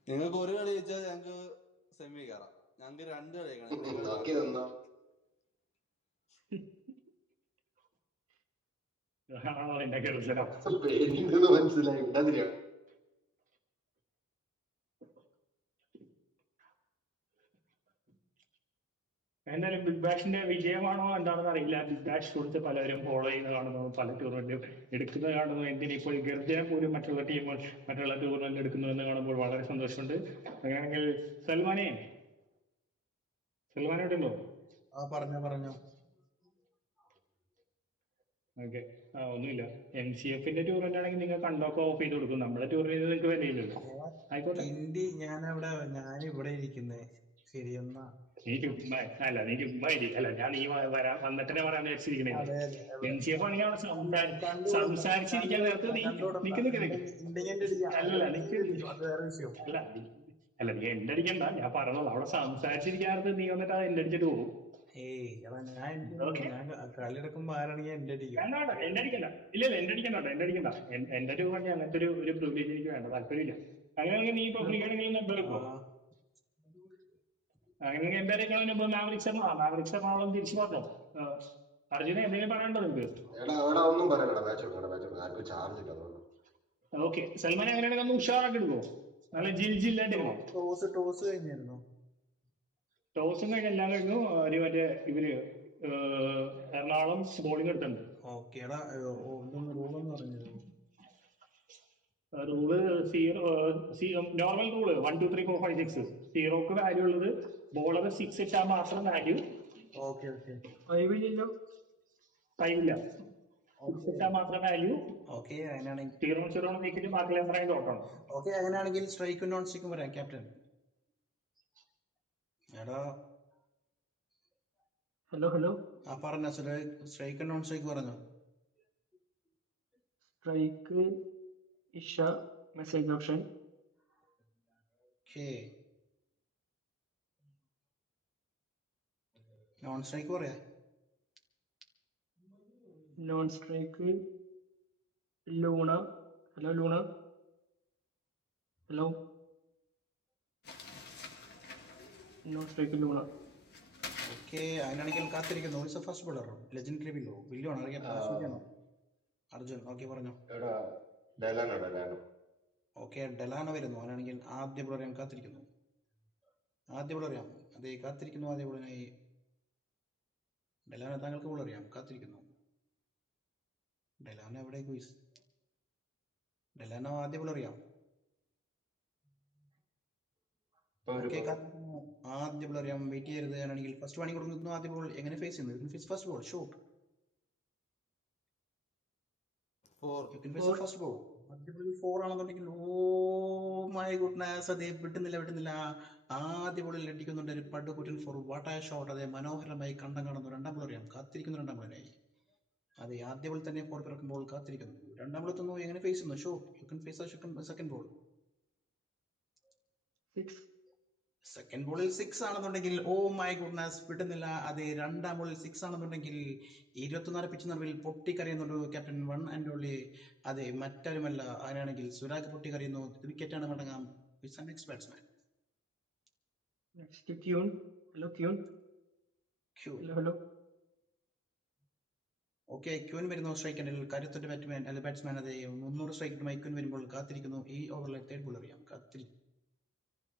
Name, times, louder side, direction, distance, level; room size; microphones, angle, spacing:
voice 1, 0.1-1.5 2.0-2.5 2.8-4.5 190.0-190.3, left 1 dB, 30° left, 0.9 m, -39 dB
voice 2, 3.7-4.7 10.6-12.5 83.3-86.2 158.0-158.6 160.5-160.9 161.4-162.2 181.1-181.5, right 1 dB, 20° right, 2.6 m, -31 dB
voice 3, 9.3-10.5 19.5-31.2 31.4-32.1 33.8-34.4 38.6-38.8 39.1-39.7 39.9-43.8 44.3-44.6 48.4-52.5 53.0-57.0 57.9-58.8 59.6-60.1 60.6-64.5 66.2-66.5 68.4-73.6 74.0-75.7 77.8-80.9 81.1-81.5 81.9-83.1 86.9-88.9 89.3-90.4 93.2-95.5 95.8-98.0 101.0-101.1 102.3-107.4 107.7-109.6 112.6-113.3 114.2-115.2 116.2-118.0, right 2 dB, 35° right, 1.8 m, -32 dB
voice 4, 34.9-35.8 43.8-44.1 44.6-47.1 47.5-48.1 52.3-53.4 53.9-59.6 64.9-68.4 68.7-69.0 75.4-75.8 76.7-77.1 78.0-78.1 89.4-89.5 90.1-91.8 98.2-100.6 105.9-106.0 109.9-110.6 113.8-114.3 115.3-116.2 118.3-120.6 122.7-123.2 126.0-128.3 135.3-135.7 139.8-140.6 142.5-143.2 154.2-158.6 159.5-160.3 163.0-165.6 166.9-169.1 170.9-172.4 174.2-175.1 176.8-177.8 181.2-186.7 190.3-202.1 203.0-208.1 211.4-224.1 224.4-225.2 229.8-230.1 232.7-239.3, equal, ahead, 1.3 m, -39 dB
voice 5, 110.9-111.5 125.3-125.8 130.4-131.2 131.9-132.4 132.7-133.5 143.2-144.2 145.5-146.1 146.6-147.1 148.9-149.2 152.4-153.3 190.6-190.8 210.4-210.5 227.0-227.8 228.1-228.6 230.0-230.4, right 3 dB, 65° right, 0.8 m, -32 dB
sound 1, 150.6-155.8, left 4 dB, 50° left, 1.8 m, -46 dB
25.0 x 15.0 x 3.4 m
head